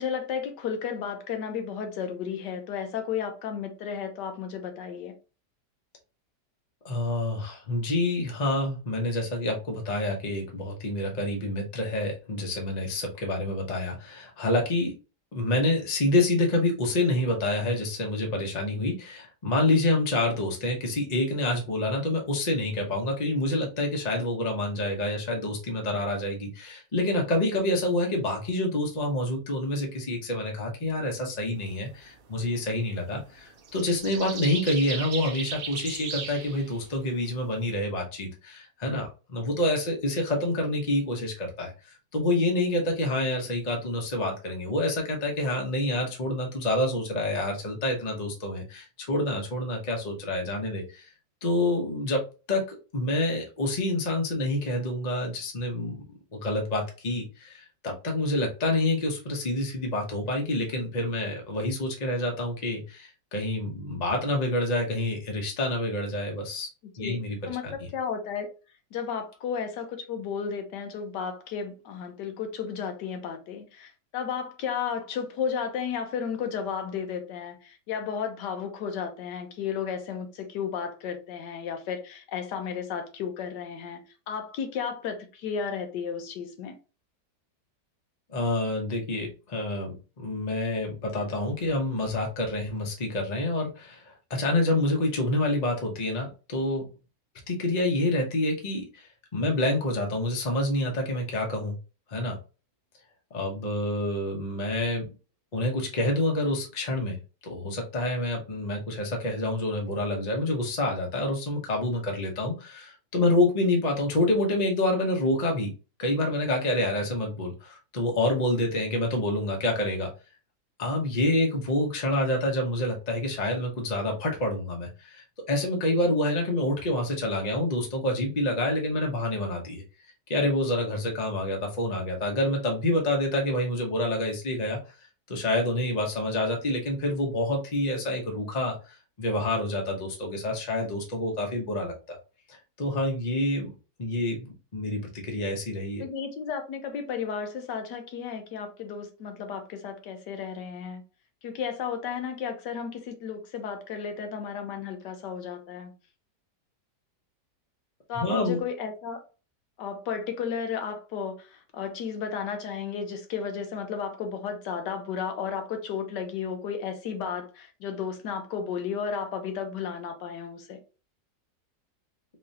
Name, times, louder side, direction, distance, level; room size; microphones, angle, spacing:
voice 1, 0.0-5.1 67.0-67.2 67.5-68.5 68.9-84.0 84.3-86.8 146.0-151.0 151.4-155.9 158.1-159.2 159.8-170.8, left 7 dB, 80° left, 1.4 m, -33 dB
voice 2, 6.8-14.9 15.3-41.7 42.1-51.1 51.4-56.0 56.3-66.7 67.0-67.4 67.6-67.7 88.3-94.0 94.3-96.8 97.5-99.0 99.3-101.8 102.1-102.4 103.3-105.0 105.5-107.2 107.4-115.7 116.0-120.1 120.8-129.8 130.3-134.8 135.3-142.2 142.8-144.5 144.7-146.0 158.2-158.6, left 1 dB, 30° left, 0.8 m, -27 dB
sound 1, 31.6-31.9 32.4-32.5 32.8-33.2 33.6-37.8, right 5 dB, 60° right, 0.5 m, -37 dB
3.7 x 3.1 x 2.7 m
omnidirectional pair, 1.8 m